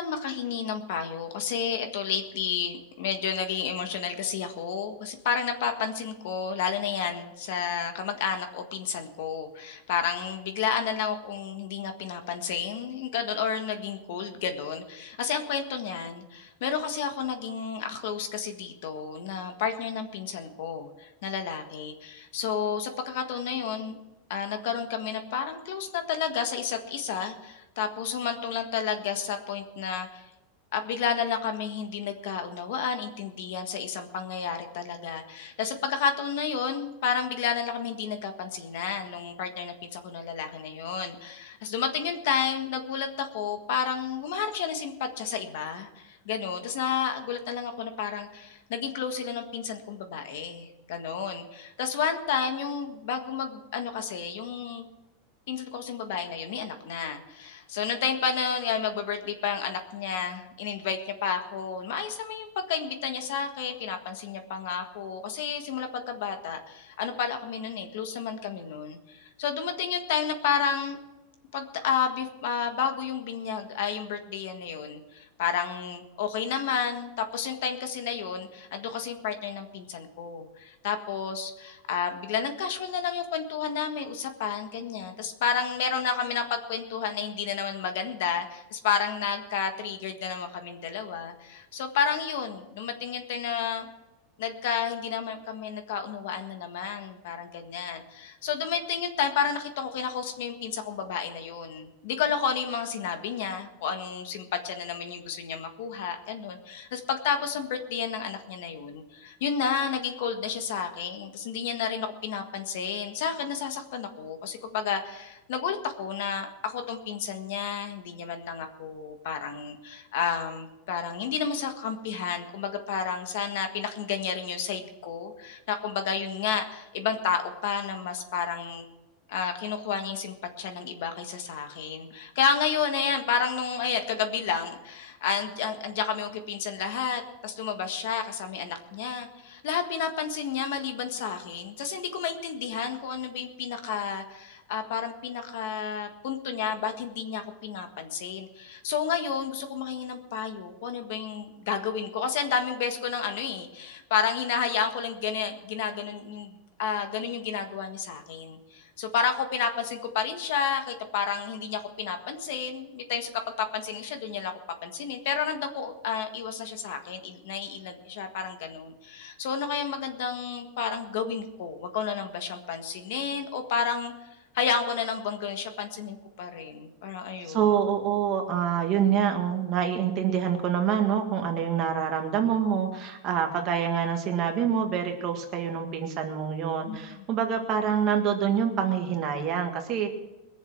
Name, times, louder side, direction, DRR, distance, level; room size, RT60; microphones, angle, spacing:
voice 1, 0.0-24.0 24.3-30.3 30.7-54.9 55.5-71.0 71.5-93.9 94.4-128.9 129.3-163.3 163.6-164.5 164.8-174.3 174.5-177.7 186.9-187.2, left 7 dB, 60° left, 7 dB, 1.6 m, -31 dB
voice 2, 177.4-190.1, right 8 dB, 30° right, 3 dB, 1.7 m, -26 dB
21.5 x 7.2 x 6.1 m, 1.0 s
supercardioid pair, 175°, 0 cm